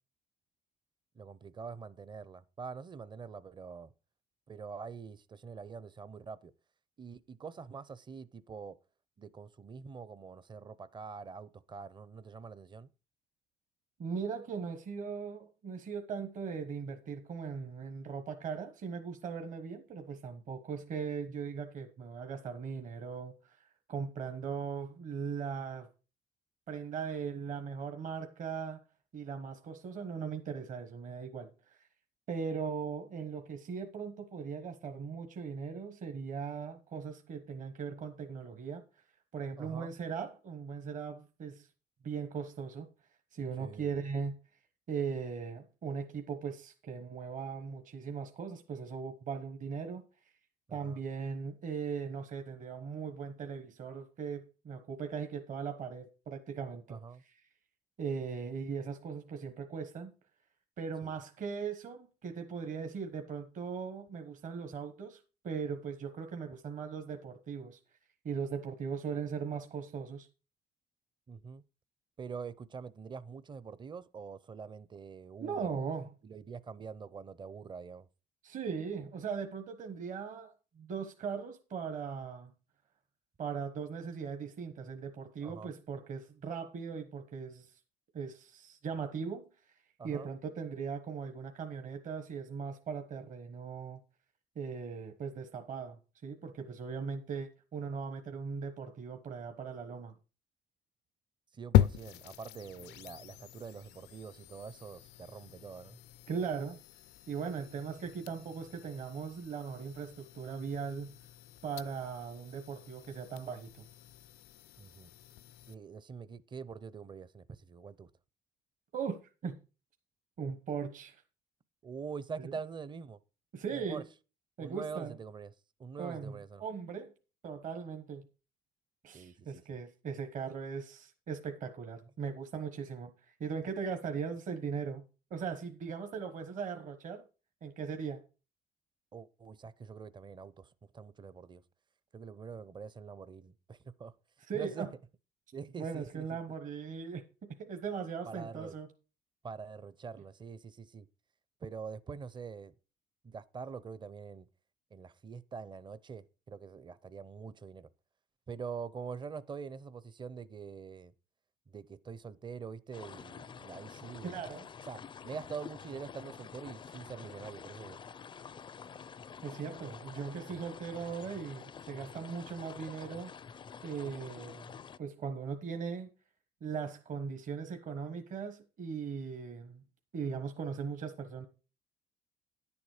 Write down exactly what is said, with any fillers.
Lo complicado es mantenerla. Va, no sé si mantenerla, pero, pero hay situaciones de la vida donde se va muy rápido. Y, y cosas más así, tipo de consumismo, como, no sé, ropa cara, autos caros, ¿no, no te llama la atención? Mira que no he sido, no he sido tanto de, de invertir como en, en ropa cara. Sí me gusta verme bien, pero pues tampoco es que yo diga que me voy a gastar mi dinero comprando la prenda de la mejor marca y la más costosa. No, no me interesa eso, me da igual. Pero en lo que sí de pronto podría gastar mucho dinero sería cosas que tengan que ver con tecnología. Por ejemplo, un buen Ajá. setup, un buen setup es bien costoso. Si uno Sí. quiere eh, un equipo pues que mueva muchísimas cosas, pues eso vale un dinero. Ajá. También, eh, no sé, tendría un muy buen televisor que me ocupe casi que toda la pared prácticamente, Ajá. eh, y esas cosas pues siempre cuestan. Pero Sí. más que eso, ¿qué te podría decir? De pronto me gustan los autos, pero pues yo creo que me gustan más los deportivos y los deportivos suelen ser más costosos. Ujú. Pero escúchame, ¿tendrías muchos deportivos o solamente uno No, y lo irías cambiando cuando te aburra, digamos? sí, o sea, de pronto tendría dos carros para, para dos necesidades distintas. El deportivo Ajá. pues porque es rápido y porque es, es llamativo. Y de Ajá. pronto tendría como alguna camioneta si es más para terreno eh, pues destapado, ¿sí? Porque pues obviamente uno no va a meter un deportivo por allá para la loma. cien por ciento. Aparte, la, la estatura de los deportivos y todo eso te rompe todo, ¿no? Claro. Y bueno, el tema es que aquí tampoco es que tengamos la mejor infraestructura vial para un deportivo que sea tan bajito. Ujú. Y decime, ¿qué, qué deportivo te comprarías en específico? ¿Cuál te gusta? ¡Uf! Un Porsche. Uy, ¿sabes qué está hablando del mismo? Sí, Un Porsche. me Un nueve once te gusta. comprarías. Un nueve once te Bueno, comprarías, ¿o no? hombre, totalmente. Sí, sí, Es sí, sí. que ese carro es espectacular, me gusta muchísimo. ¿Y tú en qué te gastarías el dinero? O sea, si digamos te lo fueses a derrochar, ¿en qué sería? Oh, uy, sabes que yo creo que también en autos, me gustan mucho los deportivos. Creo que lo primero que me compraría es un Lamborghini, pero no Sí, sé. ah, Sí, bueno, sí, es que sí, un sí. Lamborghini es demasiado Para, derro- ostentoso. para derrocharlo, sí, sí, sí, sí. Pero después, no sé, gastarlo creo que también en, en la fiesta, en la noche, creo que se gastaría mucho dinero. Pero como yo no estoy en esa posición de que, de que estoy soltero, ¿viste? Y ahí sí. Claro, O sea, me he gastado mucho dinero estando soltero y sin ser millonario, por eso. es cierto. Yo que estoy soltero ahora y se gasta mucho más dinero, eh, pues cuando uno tiene las condiciones económicas y, y digamos conoce muchas personas.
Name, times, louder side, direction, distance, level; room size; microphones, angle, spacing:
voice 1, 1.1-3.9 4.5-6.5 7.0-8.8 9.2-12.9 39.6-39.9 43.6-43.9 50.7-51.0 56.9-57.2 61.0-61.1 71.3-71.6 72.2-75.8 76.2-78.1 85.4-85.7 90.0-90.3 101.5-106.0 114.8-115.1 115.7-118.1 121.8-123.2 123.7-124.0 124.6-125.5 125.8-126.6 129.1-129.6 139.1-141.6 142.1-144.1 144.5-144.8 145.5-146.4 148.3-148.7 149.4-151.1 151.6-152.7 153.2-154.5 154.9-157.9 158.5-161.1 161.7-164.4 164.8-168.0, right 5 dB, 25° right, 0.6 m, -45 dB
voice 2, 14.0-25.9 26.7-28.8 29.1-31.5 32.3-38.8 39.3-41.7 42.0-42.9 43.3-44.4 44.9-50.0 50.7-57.0 58.0-60.1 60.8-67.8 68.2-70.3 75.4-76.1 78.4-82.5 83.4-87.7 88.1-89.4 90.0-94.0 94.5-100.1 106.3-106.8 107.3-111.1 111.6-113.8 118.9-119.6 120.4-121.2 122.4-122.5 123.5-124.0 124.6-125.2 126.0-127.1 127.4-128.2 129.0-137.2 137.6-138.2 144.5-144.9 145.8-147.2 147.6-148.9 164.2-164.7 169.4-173.3 173.8-174.7 175.0-176.1 176.6-179.8 180.1-181.5, right 6 dB, 50° right, 1.2 m, -39 dB
sound 1, 101.7-115.7, left 12 dB, 85° left, 0.5 m, -38 dB
deep a small stream in the woods rear, 162.9-175.0, left 7 dB, 30° left, 0.4 m, -48 dB
10.5 x 7.1 x 4.9 m
cardioid pair, 110°, 17 cm